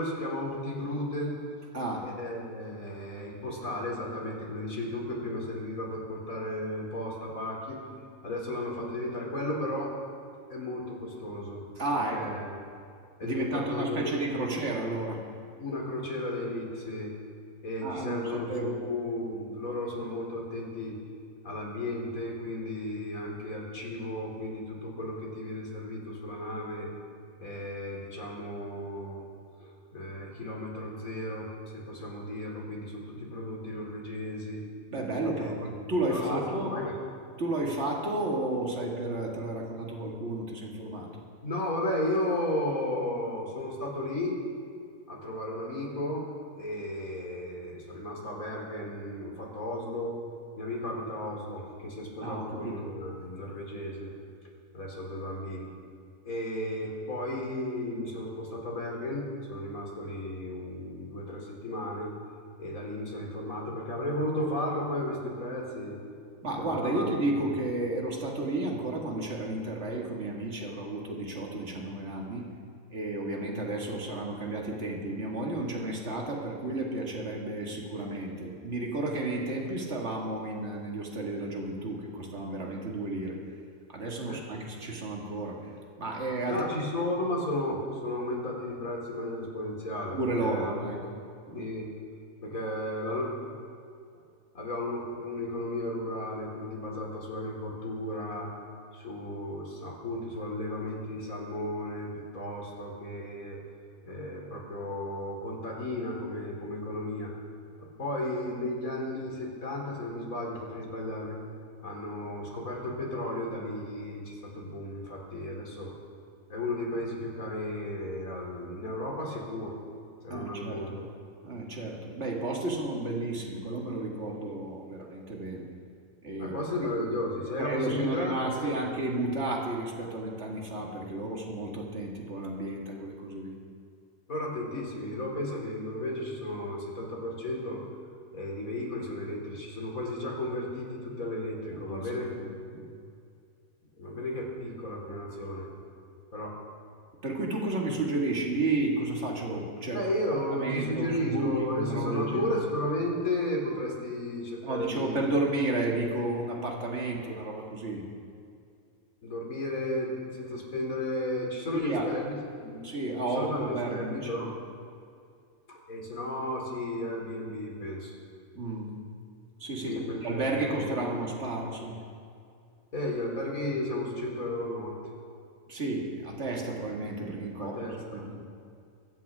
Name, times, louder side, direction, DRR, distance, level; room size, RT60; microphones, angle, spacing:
voice 1, 0.0-1.4 2.0-7.8 8.2-9.9 10.5-11.6 12.1-12.5 13.2-14.2 15.6-17.1 17.6-21.0 21.4-26.9 27.4-29.3 29.6-34.6 35.3-35.5 36.1-37.0 41.4-44.4 45.1-46.3 46.6-50.1 50.6-54.1 54.7-55.7 56.3-62.1 62.6-66.0 66.6-67.5 84.3-84.4 86.5-90.8 91.5-91.9 92.4-93.3 94.5-98.5 98.9-103.6 104.0-107.3 107.8-111.4 111.8-115.9 116.5-119.8 120.2-121.0 126.4-128.8 134.3-137.8 138.3-142.3 144.0-145.7 146.3-146.6 149.9-155.2 159.2-162.3 162.6-162.8 163.3-164.5 165.7-168.1 169.8-171.1 172.9-174.9 177.6-178.2, left 1 dB, 75° left, -2 dB, 3.6 m, -34 dB
voice 2, 1.7-2.2 11.8-12.4 13.2-15.2 17.8-18.8 34.9-36.7 37.4-41.1 52.2-52.9 66.4-72.5 72.9-83.4 83.9-85.7 86.0-86.6 90.1-91.0 91.5-91.7 120.3-121.0 121.4-125.6 126.2-126.5 127.6-133.5 141.7-142.5 142.7-142.9 147.2-150.0 150.5-152.5 154.6-158.0 161.8-162.1 162.8-164.5 168.5-169.0 169.6-172.0 175.7-178.4, right 2 dB, 50° right, -1 dB, 2.4 m, -32 dB
23.0 x 15.0 x 3.7 m, 2.3 s
omnidirectional pair, 1.5 m